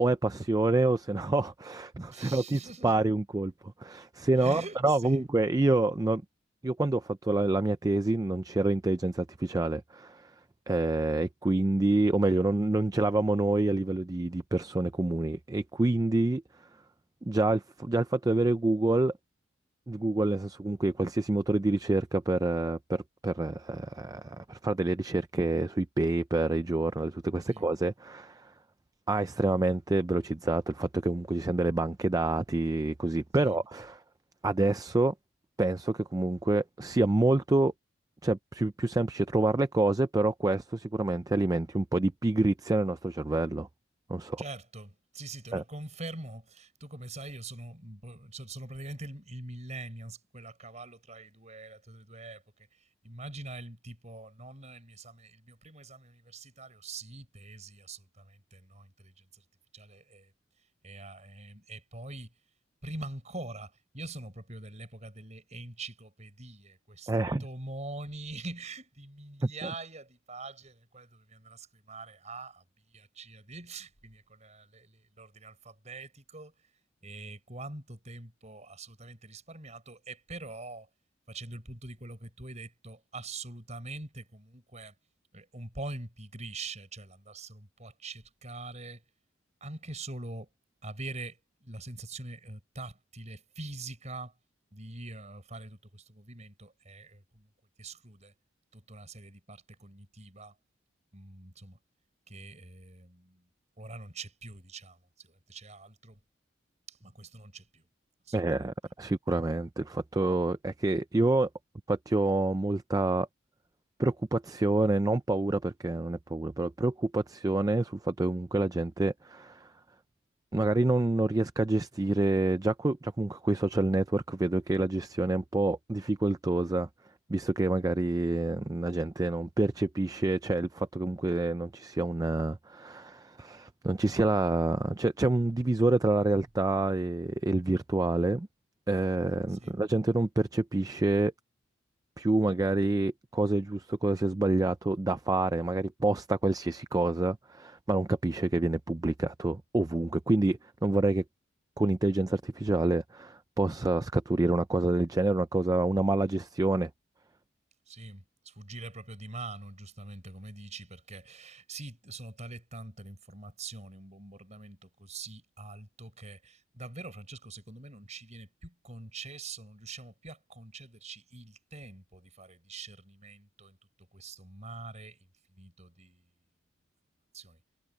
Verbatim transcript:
o è passione o se no se no ti spari un colpo. Se no però Sì. comunque io non io quando ho fatto la la mia tesi non c'era intelligenza artificiale, ehm, e quindi o meglio non non ce l'avevamo noi a livello di di persone comuni e quindi già il f già il fatto di avere Google Google nel senso comunque qualsiasi motore di ricerca per per per ehm, per fare delle ricerche sui paper, i journal, tutte queste Sì. cose ha estremamente velocizzato il fatto che comunque ci siano delle banche dati, così. Però Sì. adesso penso che comunque sia molto, cioè più, più semplice trovare le cose, però questo sicuramente alimenti un po' di pigrizia nel nostro cervello. Non so. Certo, sì, sì, te lo Eh, confermo. Tu come sai, io sono, un po'- so- sono praticamente il, il millennials, quello a cavallo tra, i due, tra le due epoche. Immagina il tipo, non il mio esame, il mio primo esame universitario, sì, tesi, assolutamente no, intelligenza artificiale e, e, e- e poi, prima ancora, io sono proprio dell'epoca delle enciclopedie, eh, questi tomoni di migliaia di pagine nel quale dovevi andare a scrivere A, a B, a C, a D, quindi con eh, le- le- l'ordine alfabetico, e quanto tempo assolutamente risparmiato, e però facendo il punto di quello che tu hai detto, assolutamente comunque eh, un po' impigrisce, cioè l'andassero un po' a cercare anche solo avere la sensazione eh, tattile, fisica di eh, fare tutto questo movimento, e eh, comunque ti esclude tutta una serie di parte cognitiva, mh, insomma, che ehm, ora non c'è più, diciamo, sicuramente c'è altro, ma questo non c'è più, eh, assolutamente. sicuramente. Il fatto è che io infatti ho molta preoccupazione, non paura perché non è paura, però preoccupazione sul fatto che comunque la gente magari non, non riesca a gestire, già, co- già comunque con i social network vedo che la gestione è un po' difficoltosa, visto che magari eh, la gente non percepisce, cioè il fatto che comunque non ci sia una, non ci sia la, c'è c'è un divisore tra la realtà e, e il virtuale, eh, Sì, la gente non percepisce più magari cosa è giusto, cosa sia sbagliato da fare, magari posta qualsiasi cosa ma non capisce che viene pubblicato ovunque. Quindi non vorrei che con l'intelligenza artificiale possa scaturire una cosa del genere, una cosa, una mala gestione. sì, sfuggire proprio di mano, giustamente come dici, perché sì, sono tale e tante le informazioni, un bombardamento così alto che davvero, Francesco, secondo me non ci viene più concesso, non riusciamo più a concederci il tempo di fare discernimento in tutto questo mare infinito di informazioni.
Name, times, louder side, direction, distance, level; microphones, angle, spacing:
voice 1, 0.0-3.5 3.8-6.2 6.6-10.3 10.7-16.4 17.2-19.1 19.9-28.5 29.1-34.0 34.4-35.1 35.6-37.7 38.2-43.7 44.1-44.4 45.5-45.6 67.1-67.4 69.4-69.7 108.3-111.5 111.9-113.3 114.0-119.7 120.5-126.9 127.3-138.5 138.9-141.3 142.2-151.2 151.8-156.9, right 2 dB, 20° right, 0.4 m, -27 dB
voice 2, 2.1-3.0 4.3-5.3 27.5-27.7 33.3-33.6 44.4-59.5 59.7-62.4 62.8-76.7 77.0-80.9 81.3-85.0 85.3-89.0 89.6-90.5 90.8-94.4 94.7-97.5 97.8-98.3 98.7-100.6 101.1-101.8 102.3-103.5 103.8-106.2 106.9-107.9 108.2-108.6 139.5-139.8 157.9-176.3 177.3-177.6, right 2 dB, 35° right, 7.1 m, -44 dB
head